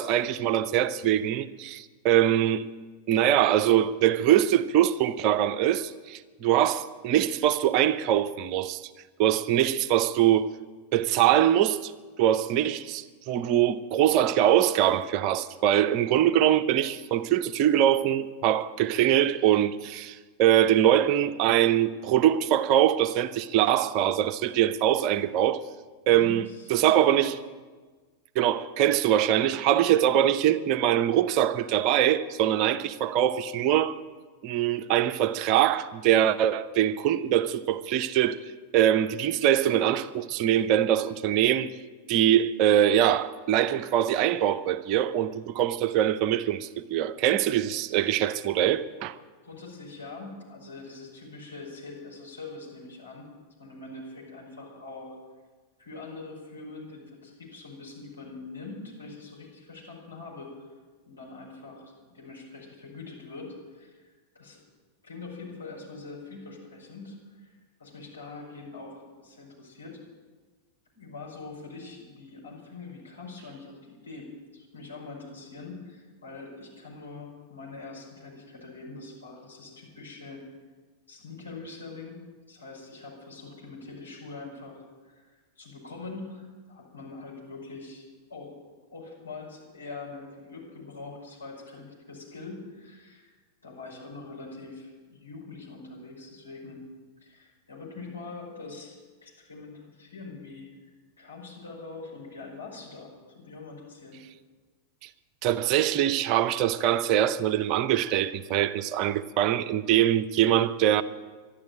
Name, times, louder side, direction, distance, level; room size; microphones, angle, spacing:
voice 1, 0.0-2.6 3.1-8.9 9.2-10.5 10.9-11.9 12.2-25.6 26.1-26.4 26.7-27.4 28.4-34.0 34.4-38.4 38.7-41.7 42.1-49.2 105.0-105.1 105.4-111.0, right 11 dB, 40° right, 0.6 m, -23 dB
voice 2, 26.2-26.7 27.1-27.3 49.4-53.3 53.6-55.2 55.8-60.7 61.0-64.6 65.0-70.0 70.9-74.3 74.5-80.4 81.1-82.2 82.5-88.6 88.9-93.4 93.6-96.8 97.2-100.9 101.2-104.2, left 3 dB, 80° left, 5.4 m, -43 dB
12.0 x 12.0 x 9.0 m
figure-of-eight pair, 90°, 0 cm